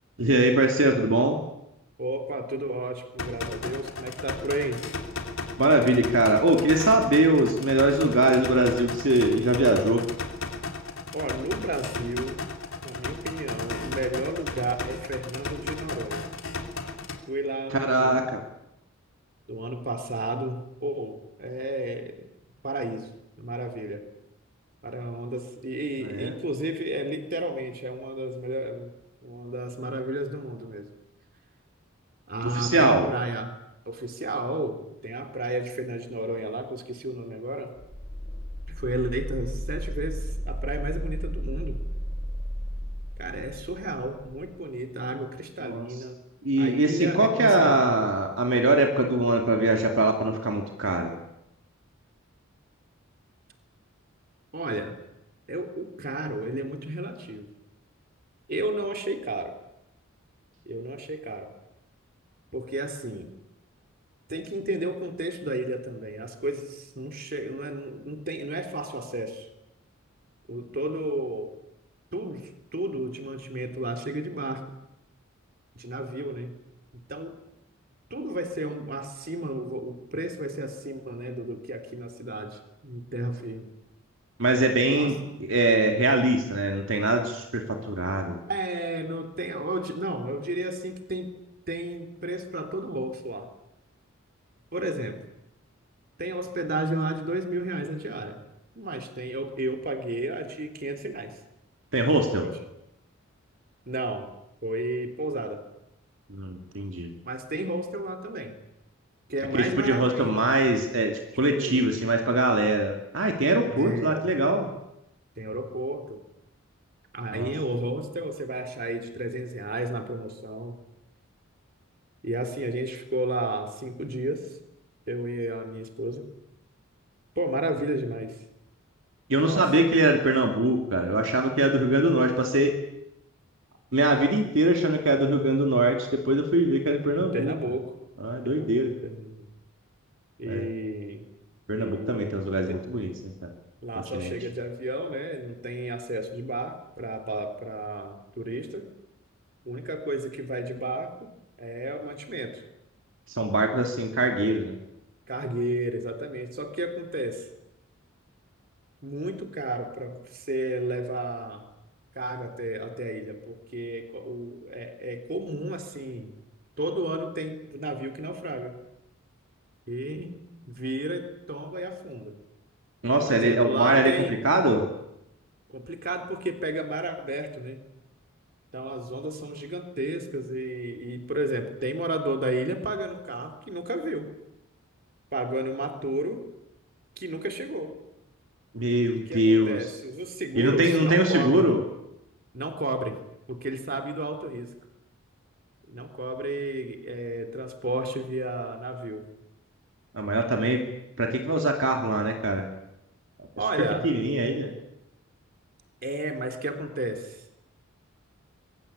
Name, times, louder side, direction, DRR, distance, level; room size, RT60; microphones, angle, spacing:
voice 1, 0.2-1.4 5.6-10.1 17.7-18.4 26.0-26.4 32.4-33.1 45.6-45.9 46.4-51.2 84.4-88.4 101.9-102.5 106.3-107.1 109.5-114.7 117.3-117.5 129.3-132.7 133.9-137.5 138.2-138.9 140.5-140.7 141.7-143.5 144.1-144.4 153.3-154.8 173.0-174.9 188.7-189.8 190.5-191.8 200.1-200.8 201.2-202.7 204.0-204.7, right 1 dB, 65° right, 4 dB, 2.6 m, -23 dB
voice 2, 2.0-4.8 11.1-12.4 12.8-16.3 17.3-18.3 19.5-22.1 22.6-23.1 23.4-24.0 24.8-28.9 29.2-30.9 32.3-33.5 33.9-37.7 38.7-41.8 43.2-46.2 46.6-48.1 54.5-54.9 55.5-57.5 58.5-59.5 60.7-61.5 62.5-63.3 64.3-69.5 70.5-71.5 72.1-74.6 75.8-76.5 77.1-77.3 78.1-83.7 84.9-85.3 88.5-91.3 91.7-93.5 94.7-95.2 96.2-98.4 98.8-101.3 102.4-102.5 103.9-104.3 104.6-105.6 107.3-108.6 109.3-110.4 111.5-111.8 113.7-114.2 115.4-116.2 117.1-120.7 122.2-124.4 125.1-126.2 127.4-128.3 129.4-129.6 137.3-137.9 138.4-139.5 140.4-141.2 141.8-142.8 143.8-148.9 149.7-151.3 151.6-152.6 155.3-157.5 159.0-161.7 162.2-166.3 166.8-168.7 169.9-170.4 170.7-172.4 173.2-174.4 175.7-177.8 178.7-184.3 185.3-186.4 187.2-187.9 189.1-191.6 192.5-193.1 193.5-194.7 195.9-199.3 203.6-204.1 206.0-207.4, right 1 dB, 45° right, 6 dB, 3.6 m, -32 dB
sound 1, 3.2-17.2, left 3 dB, 80° left, 3.2 m, -35 dB
sound 2, 37.8-44.4, equal, 40° left, 3.4 m, -33 dB
25.5 x 23.5 x 8.7 m, 0.84 s
head